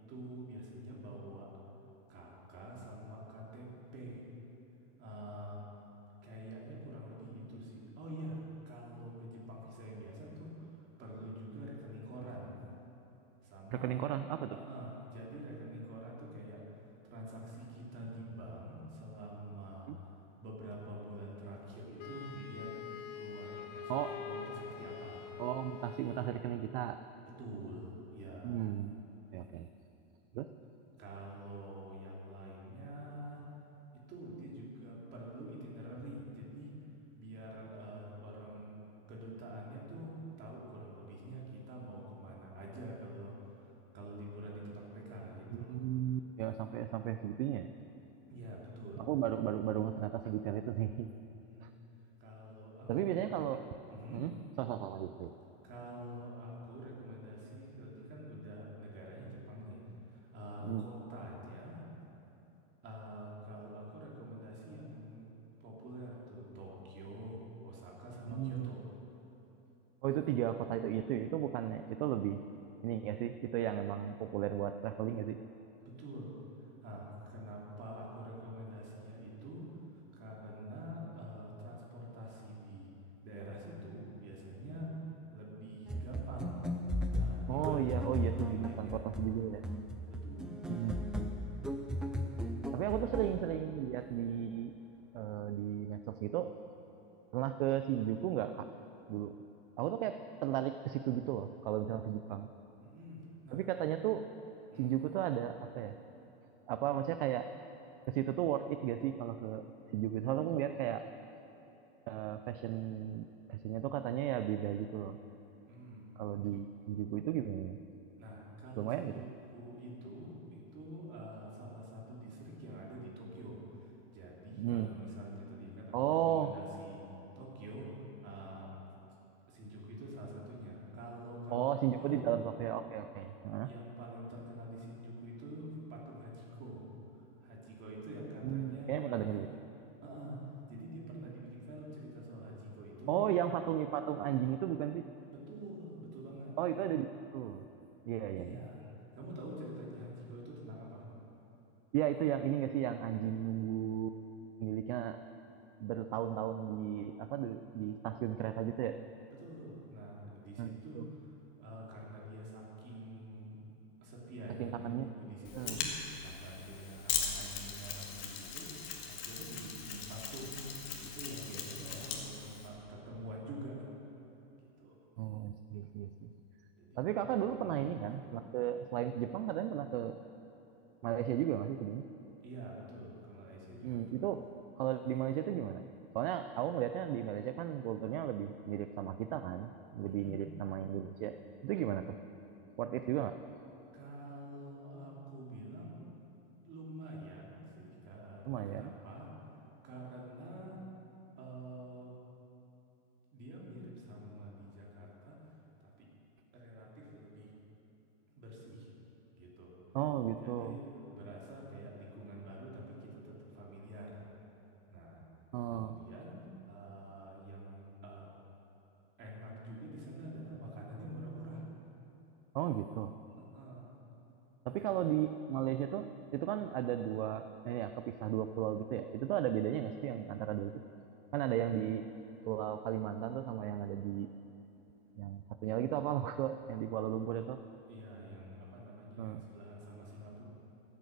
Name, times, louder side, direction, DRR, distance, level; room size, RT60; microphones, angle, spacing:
voice 1, 0.1-1.5 2.1-4.2 5.0-5.7 6.2-12.6 13.4-13.9 14.5-19.9 20.3-22.7 23.1-25.3 27.2-28.6 31.0-33.5 34.1-36.7 37.1-45.8 48.3-49.1 51.4-51.7 52.2-53.2 53.9-54.2 55.6-59.8 60.1-61.9 62.8-65.2 65.6-68.8 70.0-70.3 75.8-82.9 83.2-84.9 85.3-86.6 87.1-89.1 90.1-90.7 92.3-92.5 93.0-93.1 102.8-103.6 104.7-105.0 115.6-116.1 116.4-116.6 118.2-127.0 127.3-129.0 129.5-132.4 133.6-136.8 137.1-139.5 140.0-140.4 140.7-143.2 145.3-146.5 148.4-148.8 149.1-151.1 159.3-163.6 164.0-173.9 174.6-175.0 176.8-177.3 177.6-177.9 182.4-184.3 190.0-190.4 193.9-196.0 196.6-199.3 199.8-200.8 201.4-202.2 203.3-205.5 205.8-206.1 206.5-207.6 208.3-208.9 209.3-209.8 210.4-214.2 214.9-215.2 215.6-216.4 216.7-218.3 219.2-221.6 223.4-223.9 224.8-225.0 237.9-240.4, right 1 dB, 35° right, -3 dB, 3.1 m, -47 dB
voice 2, 13.7-14.6 19.9-20.0 23.9-24.1 25.4-27.0 28.4-29.0 29.3-29.7 30.3-30.5 45.5-47.7 49.0-51.1 51.6-51.7 52.9-53.7 54.1-54.3 54.6-55.3 60.6-60.8 68.3-68.7 70.0-72.4 72.8-75.4 87.5-89.6 90.7-91.0 92.7-94.7 95.1-96.5 97.3-98.7 99.1-99.4 99.8-102.5 103.5-104.2 104.7-106.0 106.7-107.5 108.1-109.6 109.9-111.0 112.1-115.2 116.2-117.8 118.8-119.2 124.6-124.9 125.9-126.5 131.5-133.7 138.4-139.5 143.1-145.1 146.6-147.6 148.1-148.5 151.9-154.2 154.6-155.2 155.8-159.0 160.6-161.1 164.6-165.1 165.5-165.8 175.2-176.3 177.0-180.2 181.0-182.1 183.8-184.4 184.8-185.8 186.1-192.2 192.8-193.4 198.5-198.9 209.9-210.8 215.5-216.0 222.5-223.1 224.7-230.8 231.3-232.1 232.4-234.3 235.2-237.6 239.2-239.5, right 12 dB, 60° right, 10 dB, 0.5 m, -35 dB
Wind instrument woodwind instrument, 22.0-26.4, left 7 dB, 35° left, 0.7 m, -45 dB
sound 1, 85.9-93.5, left 1 dB, ahead, 0.4 m, -37 dB
Mechanisms, 165.4-172.7, left 6 dB, 65° left, 2.1 m, -40 dB
14.5 x 8.4 x 6.6 m, 3.0 s
supercardioid pair, 145°, 31 cm